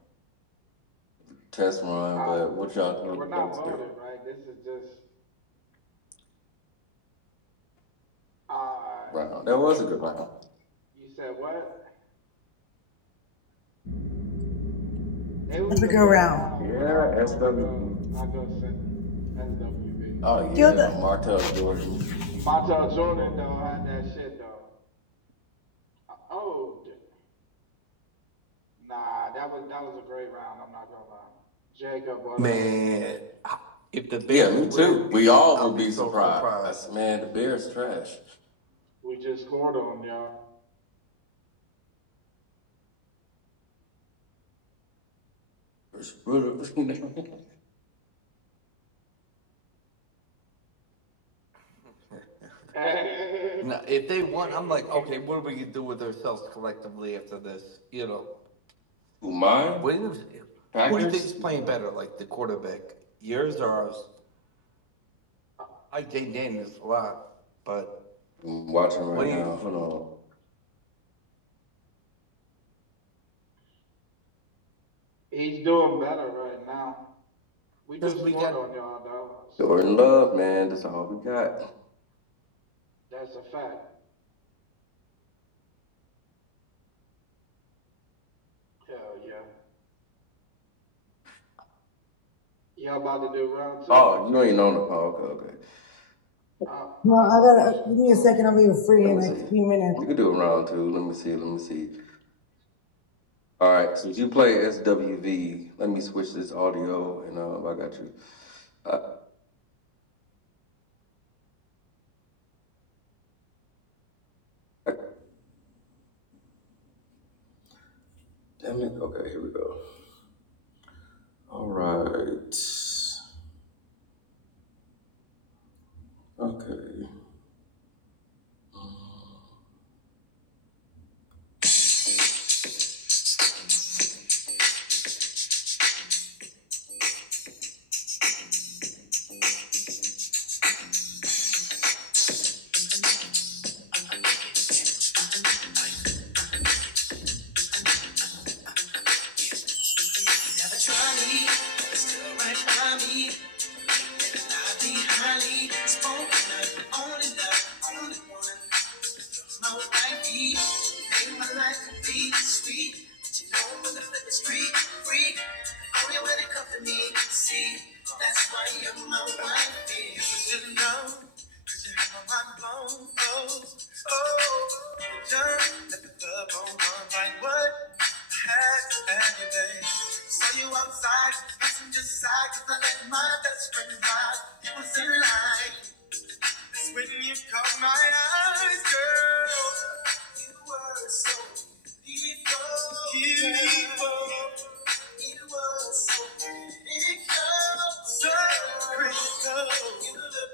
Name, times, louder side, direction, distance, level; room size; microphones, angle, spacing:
voice 1, 1.3-3.8 9.1-10.3 16.6-18.0 20.2-22.0 34.3-38.2 45.9-47.2 59.2-59.8 60.7-61.2 68.4-70.0 79.6-81.7 91.3-91.4 93.9-96.0 99.0-99.4 100.0-101.9 103.6-109.0 118.6-120.0 121.5-123.3 126.4-127.1 128.7-129.4 131.6-171.2 171.7-191.6 192.0-200.5, left 2 dB, 40° left, 2.7 m, -26 dB
voice 2, 3.1-4.8 8.5-9.2 11.0-11.7 15.5-18.9 19.4-20.2 22.3-24.6 26.3-27.0 28.8-31.3 31.7-32.7 39.0-40.3 52.7-53.7 54.4-55.0 65.6-65.7 75.3-77.0 77.9-79.7 83.1-83.8 88.9-89.5 92.8-94.0 96.7-97.6 98.0-98.6 98.9-99.3, right 1 dB, 90° right, 3.9 m, -31 dB
sound 1, 13.9-24.1, left 1 dB, 60° left, 6.4 m, -32 dB
voice 3, 15.8-16.5 20.6-20.9 21.4-21.5 22.2-22.3 97.0-100.1 100.5-100.6, left 6 dB, 85° left, 2.0 m, -18 dB
voice 4, 32.4-33.6 33.9-35.0 35.6-36.7 52.1-52.6 53.6-57.6 57.9-58.3 59.8-60.4 60.9-62.8 63.2-64.0 65.9-67.2 67.7-67.9 69.2-69.4 78.0-78.6, right 4 dB, 55° right, 2.3 m, -29 dB
25.5 x 19.0 x 6.0 m
omnidirectional pair, 2.0 m